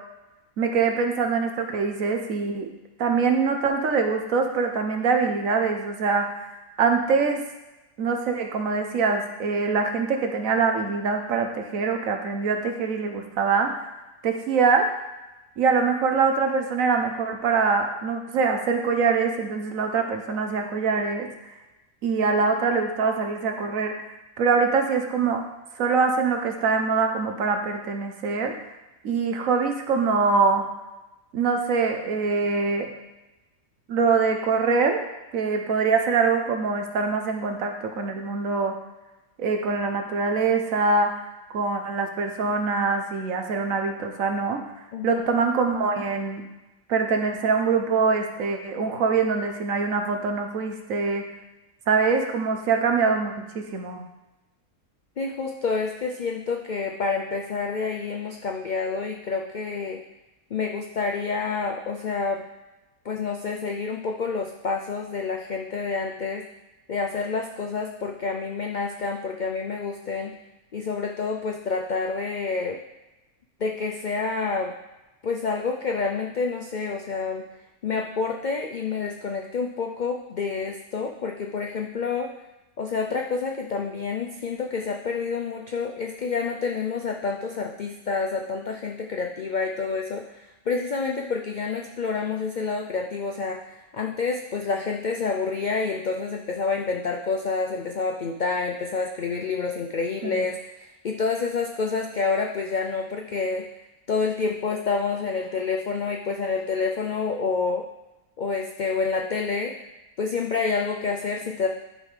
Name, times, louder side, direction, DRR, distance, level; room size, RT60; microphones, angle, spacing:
voice 1, 0.6-2.7 3.0-6.5 6.8-7.4 8.0-13.7 14.2-14.9 15.6-21.3 22.0-24.0 24.4-25.4 25.8-28.5 29.0-30.6 31.3-32.9 33.9-35.0 35.3-38.7 39.4-41.2 41.5-44.6 45.0-46.4 46.9-51.2 51.9-54.0 100.2-100.4, right 4 dB, 65° right, 4 dB, 1.2 m, -24 dB
voice 2, 55.2-60.0 60.5-62.4 63.0-66.4 66.9-70.3 70.7-72.8 73.6-74.7 75.2-77.4 77.8-82.3 82.8-103.7 104.1-107.8 108.4-109.7 110.2-111.7, left 4 dB, 90° left, 2 dB, 0.4 m, -28 dB
11.0 x 3.6 x 4.9 m, 1.0 s
omnidirectional pair, 1.6 m